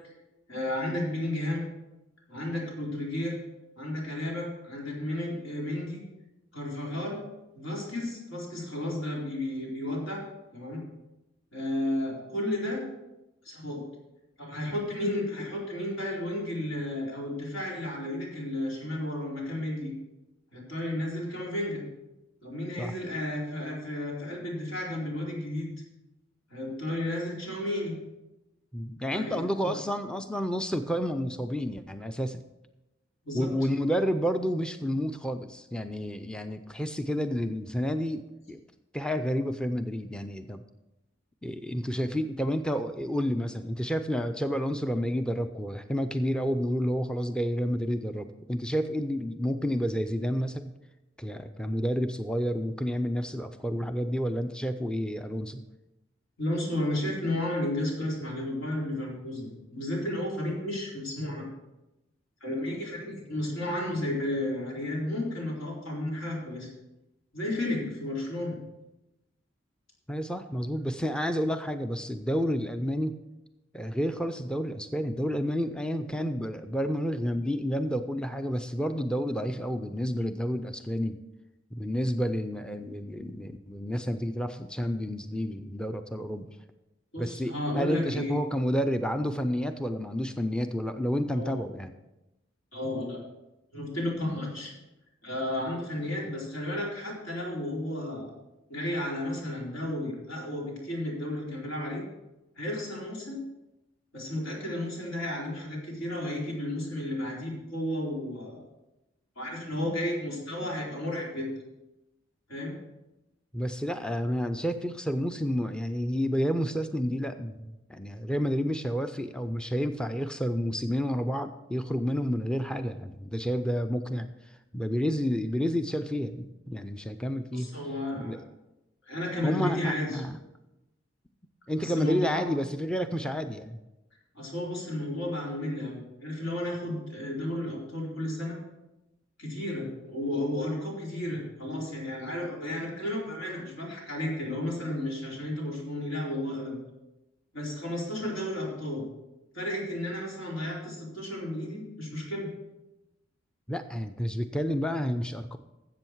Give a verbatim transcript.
آه، عندك بيلينجهام، عندك رودريجير، عندك ألابا، عندك مين- آه، مندي، كارفاغال، فاسكيز فاسكيز خلاص ده بي بي بيودع. تمام. آه كل ده اصابات. طب هيحط مين هيحط مين بقى الوينج ال- او الدفاع اللي على ايدك الشمال ورا مكان مندي؟ هيضطر ينزل كامافينجا. طب مين صح. هينزل آه في, في, في قلب الدفاع جنب الواد الجديد؟ هيضطر ينزل تشاوميني. يعني انت فاهم عندكم طب. اصلا اصلا نص القايمه مصابين يعني اساسا. و- بالظبط. والمدرب برضو مش في المود خالص يعني يعني تحس كده ان السنه دي في حاجه غريبه في ريال مدريد يعني. طب إيه- انتوا شايفين؟ طب انت قول لي مثلا، انت شايف تشابي الونسو لما يجي يدربكم احتمال كبير قوي بيقولوا اللي هو خلاص جاي ريال مدريد يدربكم، انت شايف ايه اللي ممكن يبقى زي زيدان مثلا ك- كمدرب صغير وممكن يعمل نفس الافكار والحاجات دي، ولا انت شايفه ايه الونسو؟ الونسو انا شايف ان هو عمل انجاز كويس مع بايرن ليفركوزن، بالذات ان هو فريق مش مسموع عنه. فلما يجي فريق مسموع عنه زي بقى ريال ممكن نتوقع منه حاجه كويسه، زي فيليك في برشلونه. اي صح مظبوط. بس انا عايز اقول لك حاجه، بس الدوري الالماني غير خالص الدوري الاسباني. الدوري الالماني ايا كان ب- بايرن ميونخ جامدين جامده وكل حاجه، بس برضو الدوري ضعيف قوي بالنسبه للدوري الاسباني، بالنسبه لل... لل... لل- للناس اللي بتيجي تلعب في الشامبيونز ليج دوري ابطال اوروبا. بس بص هقول هل انت لك شايف هو ايه. كمدرب عنده فنيات ولا ما عندوش فنيات، ولا لو انت اه متابعه يعني؟ اه لا، شفت له كام ماتش. آه عنده فنيات، بس خلي بالك حتى لو هو جاي على مثلا دوري اقوى بكتير من الدوري اللي كان بيلعب عليه، هيخسر موسم. بس متأكد الموسم ده هيعلمه حاجات كتيرة، وهيجي بالموسم اللي بعديه بقوة و... وعارف ان هو جاي بمستوى هيبقى مرعب جدا. فاهم. بس لا انا شايف يخسر موسم يعني يبقى جاي مستسلم دي، لا. يعني ريال مدريد مش هيوافق او مش هينفع يخسر موسمين ورا بعض يخرج منهم من غير حاجه. يعني انت شايف ده ممكن يعني يبقى بيريز بيريز يتشال فيها دي، يعني مش هيكمل فيها. بص هو لا، انا هم كمدريدي عادي. انت بس كمدريد عادي الموضوع بس في غيرك مش عادي يعني. اصل هو بص الموضوع بقى ممل قوي، عارف اللي هو ناخد دوري الابطال كل سنة كتيرة و- وألقاب كتيرة خلاص. يعني أنا عارف يعني بكلمك بأمانة مش بضحك عليك، اللي هو مثلا مش عشان أنت برشلوني، لا والله أبدا. بس خمستاشر دوري أبطال فرقت إن أنا مثلا ضيعت ستاشر من إيدي، مش مشكلة. لا انت مش بتتكلم بقى، هي مش ارقام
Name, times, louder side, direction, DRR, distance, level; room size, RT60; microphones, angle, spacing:
voice 1, 0.5-1.6 2.3-3.4 3.8-6.0 6.5-7.2 7.5-10.2 10.5-10.8 11.5-12.8 13.4-13.8 14.4-19.9 20.5-21.8 22.4-25.7 26.5-28.0 29.1-29.3 29.6-29.8 33.2-33.5 56.4-61.5 62.4-66.7 67.3-68.6 87.1-88.3 91.3-91.6 92.7-93.2 93.7-94.7 95.2-98.3 98.7-102.0 102.6-103.4 104.1-108.6 109.4-111.5 112.5-112.7 127.5-128.4 129.0-130.2 131.8-132.4 134.3-138.6 139.4-146.8 147.5-149.0 149.5-152.5, left 1 dB, 80° left, -3 dB, 4.2 m, -33 dB
voice 2, 28.7-32.4 33.3-38.2 38.5-38.6 38.9-40.6 41.4-50.7 51.2-55.6 70.1-73.1 73.7-81.2 81.7-86.5 87.2-91.9 113.5-124.3 124.7-127.7 128.2-128.4 129.4-130.4 131.7-133.8 153.7-155.6, equal, 5° left, 8 dB, 0.4 m, -30 dB
13.5 x 7.7 x 4.6 m, 0.98 s
head